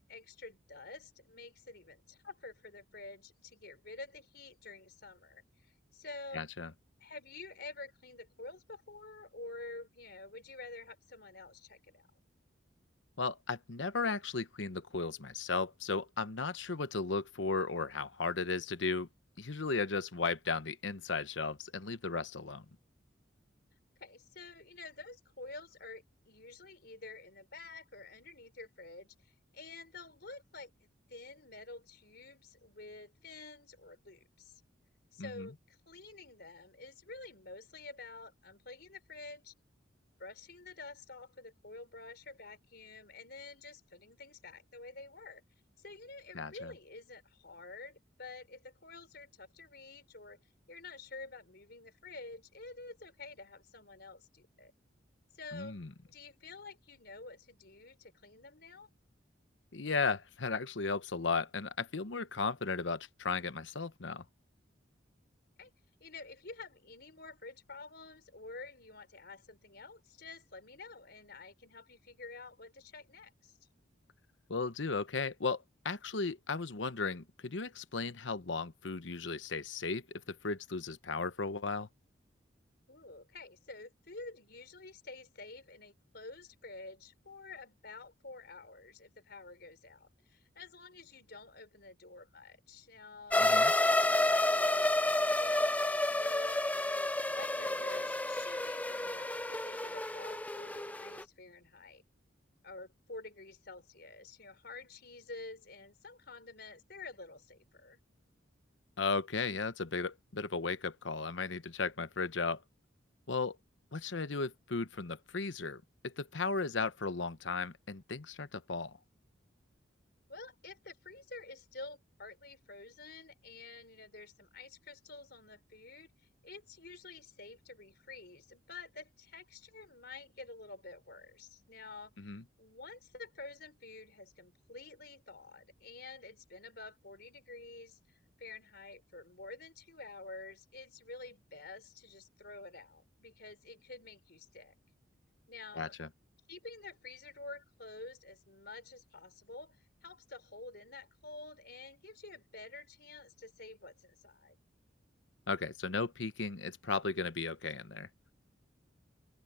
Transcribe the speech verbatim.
extra dust makes it even tougher for the fridge to get rid of the heat during summer. So Gotcha. have you ever cleaned the coils before, or, you know, would you rather have someone else check it out? Well, I've never actually cleaned the coils myself, so I'm not sure what to look for or how hard it is to do. Usually I just wipe down the inside shelves and leave the rest alone. Okay, so, you know, those coils are usually either in the back or underneath your fridge, and they'll look like thin metal tubes with fins or loops. So, Hmm. cleaning them is really mostly about unplugging the fridge, brushing the dust off with a coil brush or vacuum, and then just putting things back the way they were. So, you know, it Gotcha. really isn't hard, but if the coils are tough to reach or you're not sure about moving the fridge, it is okay to have someone else do it. So, Hmm. do you feel like you know what to do to clean them now? Yeah, that actually helps a lot, and I feel more confident about trying it myself now. Okay. You know, if you have any more fridge problems or you want to ask something else, just let me know and I can help you figure out what to check next. Will do, okay. Well, actually, I was wondering, could you explain how long food usually stays safe if the fridge loses power for a while? Ooh, okay, so food usually stays safe in a closed fridge for about four hours if the power goes out, as long as you don't open the door much. Now, Hmm. if the fridge stays closed for leftovers, you should be able to keep it at about forty degrees Fahrenheit or four degrees Celsius. You know, hard cheeses and some condiments, they're a little safer. Okay, yeah, that's a big bit of a wake-up call. I might need to check my fridge out. Well, what should I do with food from the freezer if the power is out for a long time and things start to fall? Well, if the freezer is still partly frozen and you know there's some ice crystals on the food, it's usually safe to refreeze, but the texture might get a little bit worse. Now, Hmm. once the frozen food has completely thawed and it's been above forty degrees Fahrenheit for more than two hours, it's really best to just throw it out because it could make you sick. Now, Gotcha. keeping the freezer door closed as much as possible helps to hold in that cold and gives you a better chance to save what's inside. Okay, so no peeking. It's probably going to be okay in there.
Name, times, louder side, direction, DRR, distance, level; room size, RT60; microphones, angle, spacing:
voice 1, 0.0-6.4 7.0-12.1 19.7-19.9 24.0-30.7 31.1-34.6 35.1-39.5 40.2-45.4 45.8-50.4 50.7-54.7 55.3-55.8 56.1-58.9 65.6-65.7 66.0-73.5 82.9-102.0 102.6-108.0 120.3-126.1 126.4-132.3 132.6-144.8 145.5-145.9 146.5-154.5, left 3 dB, 60° left, 4.7 m, -49 dB
voice 2, 6.3-6.7 13.2-19.1 19.4-22.6 35.2-35.5 46.3-46.7 55.5-55.9 59.7-64.2 74.5-81.9 93.4-93.7 109.0-112.6 113.3-113.6 113.9-118.9 132.2-132.4 145.8-146.1 155.5-158.1, left 4 dB, 80° left, 1.0 m, -35 dB
sound 1, 93.3-101.2, left 1 dB, 10° left, 0.5 m, -30 dB
open air
head